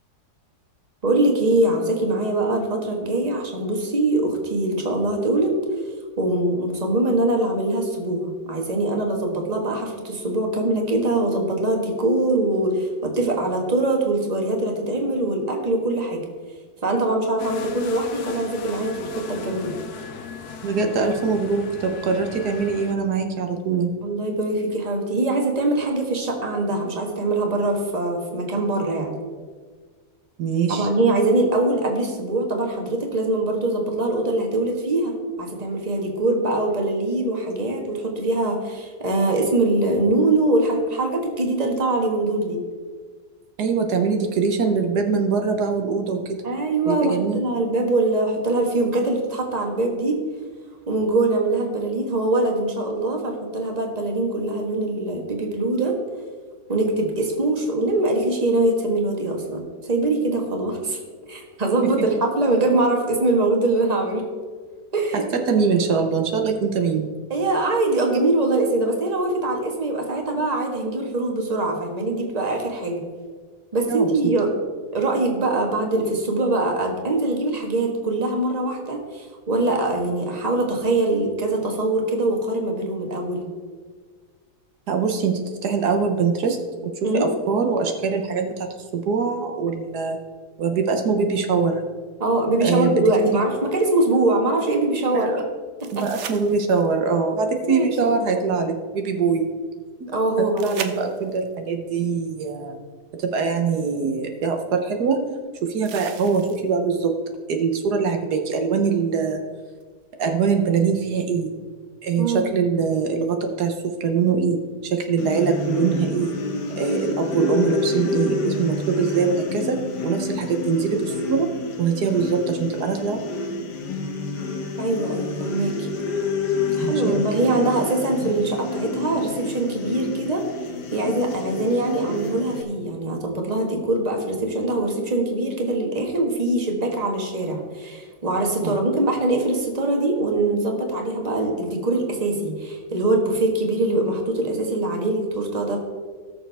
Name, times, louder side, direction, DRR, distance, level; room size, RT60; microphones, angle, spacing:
voice 1, 1.0-5.6 6.2-16.2 16.8-19.8 24.0-29.1 30.7-42.6 46.4-50.2 50.9-56.0 56.7-61.0 61.3-64.2 64.9-65.2 67.3-73.0 73.7-74.5 74.9-83.4 87.0-87.3 92.2-95.3 96.0-96.1 97.7-98.1 100.1-100.7 112.1-112.5 124.8-125.9 126.7-130.5 130.9-145.8, right 2 dB, 25° right, 1 dB, 1.6 m, -23 dB
sound 1, 17.4-22.9, left 5 dB, 70° left, 1.3 m, -37 dB
voice 2, 20.6-23.9 30.4-30.9 43.6-46.4 46.9-47.4 62.0-62.1 65.5-67.1 73.9-74.1 84.9-86.6 86.8-88.7 88.9-90.2 90.6-91.8 92.6-93.0 93.2-93.4 95.1-95.4 95.9-99.5 100.0-100.1 100.4-102.8 103.2-105.2 105.6-107.1 107.5-109.4 110.2-111.5 112.0-116.4 116.8-121.5 121.8-123.2 126.8-127.4 138.6-138.8, right 5 dB, 75° right, 4 dB, 1.5 m, -23 dB
Water on concrete, 95.8-97.1 100.6-101.6 103.5-103.6 105.8-106.9 109.8-109.9, right 7 dB, 60° right, 0.9 m, -37 dB
sound 2, 115.2-132.6, left 3 dB, 90° left, 1.7 m, -28 dB
18.0 x 6.6 x 3.5 m, 1.5 s
omnidirectional pair, 1.7 m